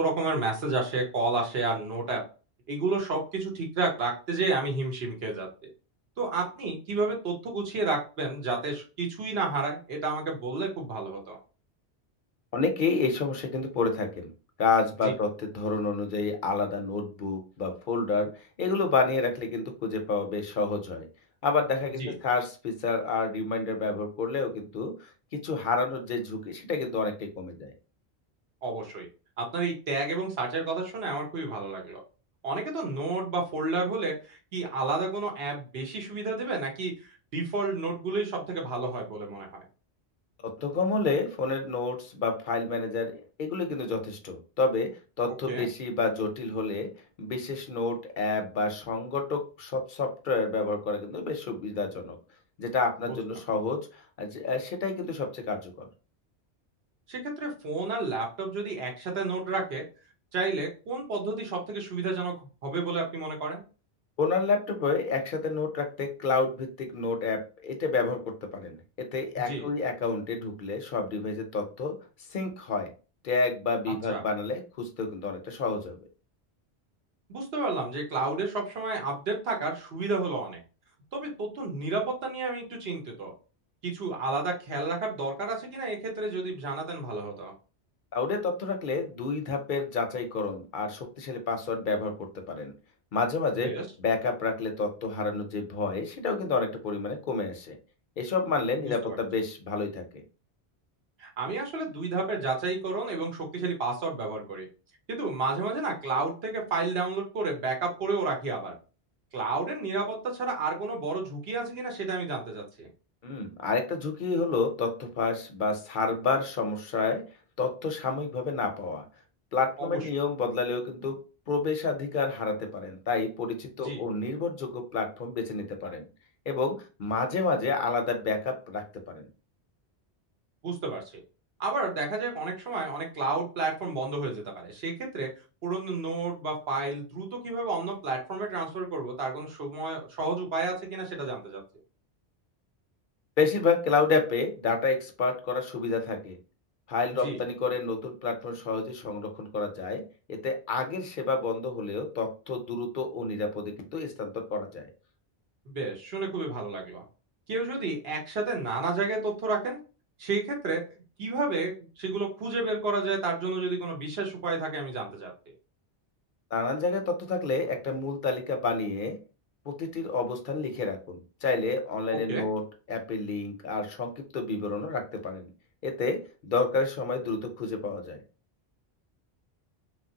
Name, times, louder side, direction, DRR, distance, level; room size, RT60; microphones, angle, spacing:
voice 1, 0.0-2.2 2.7-5.5 6.2-11.4 15.0-15.1 22.0-22.1 28.6-29.1 29.4-32.0 32.4-39.5 45.5-45.7 53.1-53.2 57.1-59.8 60.3-63.6 69.5-69.7 74.1-74.2 77.3-80.6 81.1-83.3 83.8-87.5 93.6-93.8 98.8-99.2 101.2-104.7 105.1-108.7 109.3-112.9 119.8-119.9 123.8-124.0 130.6-131.2 131.6-135.3 135.6-141.6 147.2-147.4 155.7-157.0 157.5-159.8 160.2-160.8 161.2-165.3 172.3-172.5, right 3 dB, 65° right, 1 dB, 1.1 m, -31 dB
voice 2, 12.5-14.3 14.6-18.3 18.6-21.1 21.4-24.9 25.3-27.7 40.4-44.9 45.2-46.9 47.2-52.2 52.6-55.9 64.2-68.2 68.5-68.8 69.1-71.9 72.3-72.9 73.2-76.0 88.1-92.7 93.1-93.7 94.0-97.8 98.2-100.2 113.2-117.2 117.6-119.0 119.5-121.2 121.5-126.1 126.5-126.7 127.0-129.3 143.4-146.4 146.9-150.0 150.3-154.9 166.5-169.2 169.7-172.6 172.9-175.5 175.8-178.2, left 4 dB, 60° left, 5 dB, 0.6 m, -29 dB
3.1 x 2.4 x 2.7 m, 0.34 s
omnidirectional pair, 1.1 m